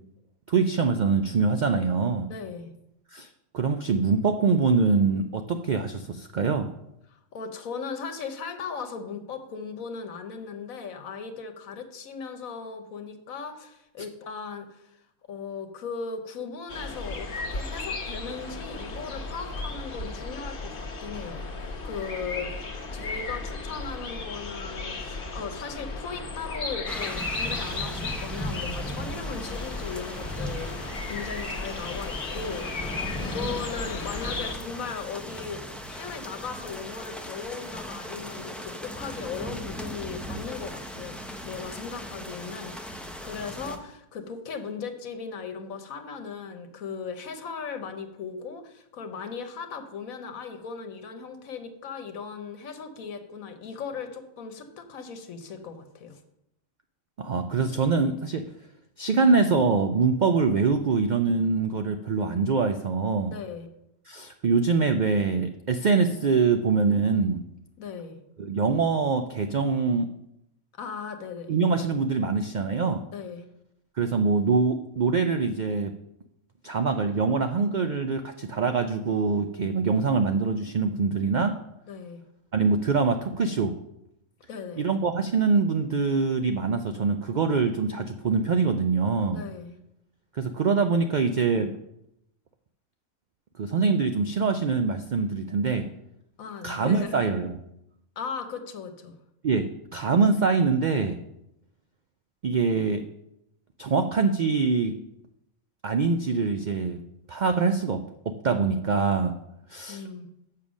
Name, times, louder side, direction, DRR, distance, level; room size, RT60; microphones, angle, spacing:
voice 1, 0.5-2.3 3.1-3.3 3.5-6.7 57.2-58.4 59.0-63.3 64.1-67.4 68.4-70.1 71.5-73.0 74.0-75.9 76.6-81.5 82.5-83.7 84.8-89.4 90.4-91.7 93.6-95.8 96.6-97.5 99.4-101.2 102.4-103.0 103.8-104.9 105.8-107.0 107.3-109.3 109.7-110.0, right 4 dB, 85° right, 7 dB, 0.4 m, -24 dB
voice 2, 2.3-2.7 7.1-15.0 15.3-22.5 22.9-56.2 63.3-63.7 67.8-68.2 70.8-71.5 73.1-73.4 81.9-82.2 84.5-84.8 89.3-89.8 96.4-97.2 98.2-99.2 109.9-110.3, left 5 dB, 75° left, 8 dB, 1.4 m, -38 dB
sound 1, 16.7-34.5, left 3 dB, 45° left, 1.1 m, -35 dB
sound 2, 26.9-43.8, equal, ahead, 0.4 m, -38 dB
7.1 x 6.6 x 6.2 m, 0.82 s
omnidirectional pair, 1.5 m